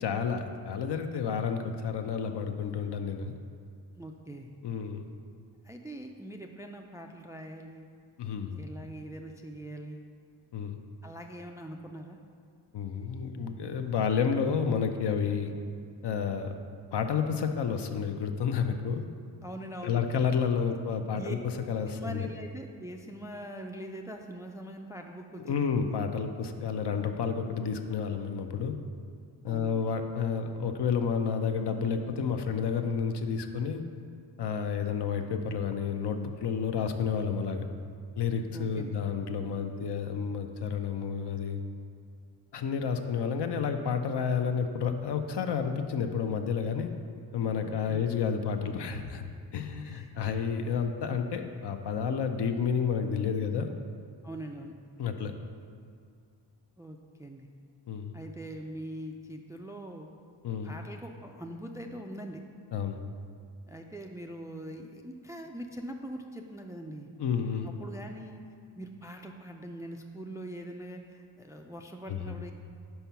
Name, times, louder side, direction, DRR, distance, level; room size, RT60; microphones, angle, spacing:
voice 1, 0.0-3.3 4.6-5.1 8.2-8.6 10.5-10.8 12.7-15.5 16.0-16.5 16.9-19.0 19.8-21.4 21.7-22.3 25.4-28.7 29.4-33.8 34.4-37.6 38.2-41.6 42.5-46.9 47.3-53.8 55.0-55.3 57.9-58.2 60.4-60.7 62.7-63.0 67.2-67.7 72.1-72.2, left 6 dB, 60° left, 6 dB, 0.7 m, -30 dB
voice 2, 3.9-4.5 5.6-7.9 8.5-10.0 11.0-12.2 19.4-20.0 21.1-21.4 21.9-25.8 29.5-29.9 38.5-38.9 47.6-48.1 49.8-50.1 54.2-54.7 56.8-57.5 58.1-60.1 60.6-62.4 63.7-67.1 67.6-68.4 68.7-72.5, right 1 dB, 10° right, 3 dB, 0.3 m, -42 dB
5.6 x 4.6 x 5.7 m, 2.3 s
cardioid pair, 70°, 46 cm